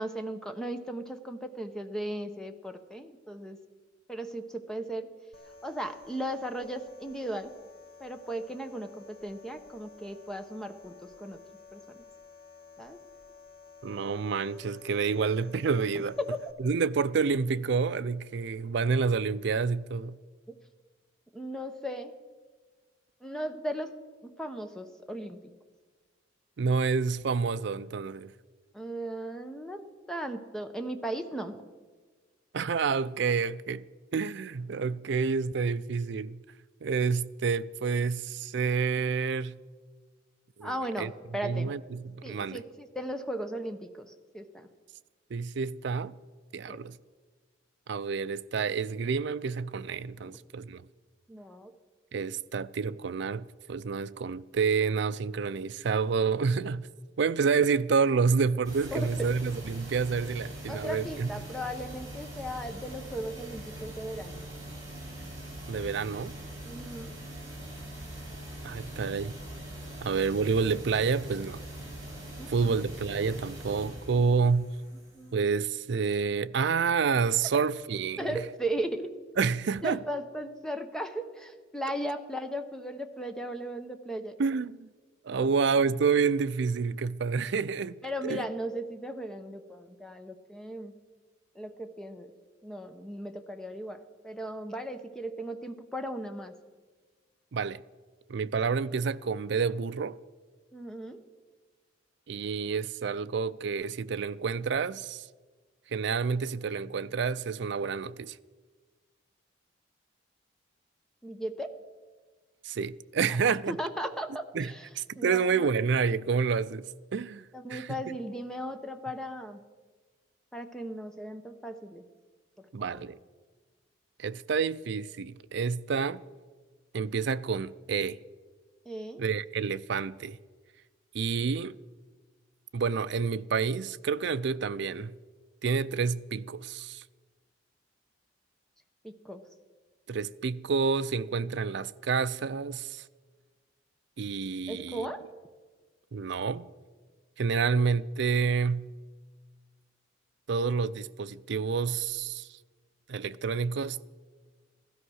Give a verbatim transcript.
No sé, nunca, no he visto muchas competencias de ese deporte, entonces, pero sí se puede ser, o sea, lo desarrollas individual, pero puede que en alguna competencia como que puedas sumar puntos con otras personas, ¿sabes? No manches, quedé igual de perdido. Es un deporte olímpico de que van en las Olimpiadas y todo. No sé, no es de los famosos olímpicos. No es famoso entonces. Ah, no tanto, en mi país no. Ah, ok, ok. Ok, está difícil. Este puede ser. Ah, bueno, eh, espérate. Sí, sí Mande. existen los Juegos Olímpicos, sí está. Sí, sí está. Diablos. A ver, esta esgrima empieza con E, entonces pues no. No. Está tiro con arco, pues no es con T, nado sincronizado. Voy a empezar a decir todos los deportes que me salen en las Olimpiadas, a ver si la atino. A Otra ver, ¿qué? pista, probablemente sea de los Juegos Olímpicos de verano. De verano. Ujú. Ay, caray. A ver, voleibol de playa, pues no. Fútbol de playa tampoco. Pues, eh, ah, surfing. Sí, ya estás tan cerca. Playa, playa, fútbol de playa, voleibol de playa. Oh, wow, estuvo bien difícil, qué padre. Pero mira, no sé si se juega en grupo, ya lo que, lo que pienses. No, me tocaría averiguar. Pero vale, si quieres, tengo tiempo para una más. Vale, mi palabra empieza con B de burro Ujú. y es algo que si te lo encuentras, generalmente si te lo encuentras es una buena noticia. ¿Billete? Sí. Es que tú eres muy No, buena, oye, ¿cómo lo haces? está muy fácil. Dime otra para, para que no se vean tan fáciles, por favor. Vale, esta está difícil. Esta empieza con E ¿Eh? de elefante. Y bueno, en mi país, creo que en el tuyo también, tiene tres picos. Picos. Tres picos, se encuentra en las casas ¿Escoba? y no. Generalmente todos los dispositivos electrónicos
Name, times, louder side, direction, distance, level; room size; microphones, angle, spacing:
voice 1, 0.0-3.6 4.1-5.1 5.6-7.5 8.0-11.4 11.7-12.0 12.8-13.0 16.2-16.4 20.5-20.6 21.3-22.1 23.2-23.9 24.4-25.5 28.7-29.8 30.1-31.6 40.6-41.7 42.2-44.7 46.7-46.8 50.2-50.4 51.3-51.7 58.9-59.3 60.7-64.4 66.6-67.1 72.4-72.8 75.1-75.4 78.2-79.1 79.8-84.3 85.3-85.5 88.0-90.9 91.5-92.3 92.6-96.5 100.7-101.2 111.2-111.7 113.4-114.9 115.2-115.7 117.5-119.6 120.5-122.1 122.6-123.1 128.8-129.2 139.0-139.4 144.7-145.2, right 1 dB, 5° left, 0.8 m, -37 dB
Filtered sawtooth, 5.3-16.5, left 5 dB, 50° left, 1.1 m, -53 dB
voice 2, 13.8-16.2 16.6-20.2 26.6-28.3 32.5-33.8 34.1-36.4 36.8-39.6 40.6-41.1 41.4-42.6 45.3-46.1 46.5-47.0 47.9-50.8 52.1-56.9 57.2-61.5 65.7-66.4 68.6-69.4 70.0-71.6 72.5-74.7 75.3-78.4 79.4-80.0 84.4-84.9 85.2-88.0 88.2-88.4 97.5-97.8 98.3-100.2 102.3-105.3 105.9-108.4 112.6-113.8 114.5-117.4 117.7-117.9 122.7-123.2 124.2-126.2 126.9-128.2 129.2-130.4 131.1-131.8 132.7-135.1 135.6-137.0 140.1-143.0 144.2-145.1 146.1-146.7 147.4-148.9 150.5-152.5 153.1-154.0, right 5 dB, 60° right, 0.4 m, -29 dB
sound 1, 58.6-75.3, right 1 dB, 15° right, 5.6 m, -42 dB
16.0 x 13.0 x 6.3 m
head